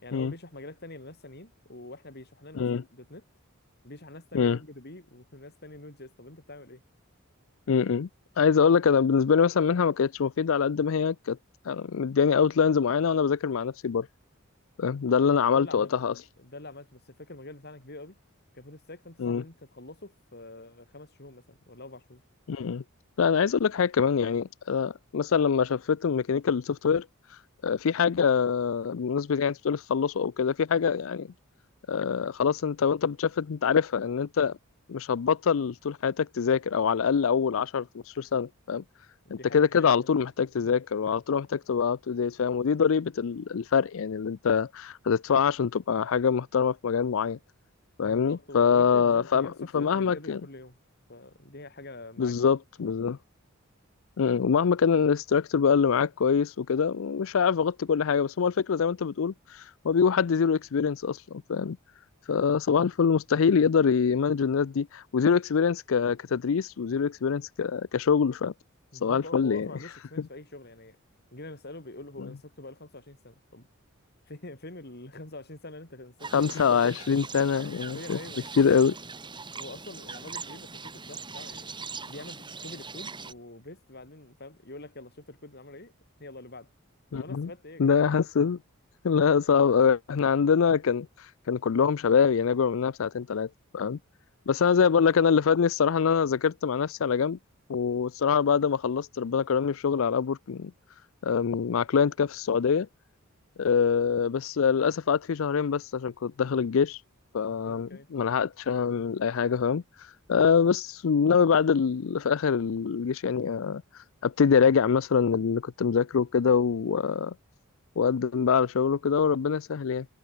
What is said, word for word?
يعني هو مم. بيشرح مجالات تانية لناس تانيين، واحنا بيشرح لنا مثلا مم. دوت نت، بيشرح ناس تانية مم. مونجو دي بي، وناس تانية نود جي اس. طب انت بتعمل ايه؟ مم. عايز اقول لك انا بالنسبه لي مثلا منها ما كانتش مفيده على قد ما هي كانت مدياني اوتلاينز معينه وانا بذاكر مع نفسي بره، فاهم؟ ده اللي انا ده اللي عملته عملته وقتها اصلا. ده اللي عملته بس الفكره المجال بتاعنا كبير قوي كفول ستاك، فانت صعب ان مم. انت تخلصه في خمس شهور مثلا ولا اربع شهور. مم. لا انا عايز اقول لك حاجه كمان، يعني أنا مثلا لما شفت الميكانيكال سوفت وير في حاجه بالنسبه يعني انت بتقول تخلصه او كده، في حاجه يعني آه، خلاص انت وانت بتشفت انت عارفها ان انت مش هتبطل طول حياتك تذاكر، او على الاقل اول عشر خمستاشر سنه، فاهم؟ دي انت حاجه كده كده على حقيقيه. طول محتاج تذاكر، وعلى طول محتاج تبقى up to date، فاهم؟ ودي ضريبة ال- الفرق يعني اللي انت هتدفعها عشان تبقى حاجة محترمة في مجال معين، فاهمني؟ بالظبط، ف... وغير كده بالذات ف... مجال السوفت وير فمهما بيتجدد كان، كل يوم، فدي حاجه معاك دايما. بالظبط بالظبط. مم. ومهما كان الانستراكتور بقى اللي معاك كويس وكده مش هيعرف يغطي كل حاجة، بس هو الفكرة زي ما انت بتقول هو بيجيبوا حد زيرو اكسبيرينس اصلا، فاهم؟ فصباح الفل مستحيل يقدر يمانج الناس دي، وزيرو اكسبيرينس ك... كتدريس، وزيرو اكسبيرينس ك... كشغل، فصباح بالظبط، اه الفل هو اصلا ما يعني. عندوش اكسبيرينس في اي شغل يعني. جينا نساله بيقول هو انستراكتور بقاله خمسة وعشرين سنه. طب فين فين ال خمسة وعشرين سنه اللي انت كنت انستراكتور فيهم؟ خمسة وعشرين سنة يا حرفيا ايوه. ساتر كتير قوي. هو اصلا يعني راجل كبير بس مفيش الضغط بتاعه يعني. بيعمل كوبي الكود وبيست، بعدين فاهم يقول لك يلا شفت الكود اللي عمل ايه، يلا اللي بعده. طب انا مم. استفدت ايه يا جدعان؟ ده حاسس، لا صعب أوي. احنا عندنا كان كان كلهم شباب يعني اكبر مننا بساعتين ثلاثة، فاهم؟ بس انا زي بقول لك انا اللي فادني الصراحة ان انا ذاكرت مع نفسي على جنب، والصراحة بعد ما خلصت ربنا كرمني في شغل على ابورك مع كلاينت كان في السعودية. أه، بس للأسف قعدت فيه شهرين بس عشان كنت داخل الجيش، اوكي. فما لحقتش أعمل أي حاجة، فاهم؟ أه بس ناوي بعد ال... في آخر الجيش يعني أه أبتدي أراجع مثلا اللي كنت مذاكره وكده و... وأقدم بقى على شغل وكده وربنا يسهل يعني.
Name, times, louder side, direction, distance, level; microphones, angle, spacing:
voice 1, 0.0-3.2 3.8-6.8 15.1-15.9 16.4-18.2 18.5-22.2 39.3-40.1 48.0-50.8 51.1-52.4 68.9-71.0 71.3-73.7 74.3-76.3 77.8-78.8 79.5-81.7 82.1-85.9 86.2-86.7 87.1-87.9 107.6-108.1, left 2 dB, 50° left, 4.2 m, -45 dB
voice 2, 7.7-8.1 8.4-11.4 11.6-14.1 14.8-16.1 19.2-19.4 22.5-22.8 23.2-31.3 31.9-34.6 34.9-38.8 39.3-47.4 48.0-50.4 52.2-53.2 54.2-61.8 62.3-68.5 69.0-69.7 76.3-78.2 78.6-78.9 87.1-87.5 87.8-88.6 89.0-94.0 94.5-97.4 97.7-100.7 101.2-102.9 103.6-107.0 107.3-117.3 118.0-120.1, left 6 dB, 65° left, 0.4 m, -24 dB
sound 1, 76.2-83.3, right 4 dB, 20° right, 6.8 m, -41 dB
head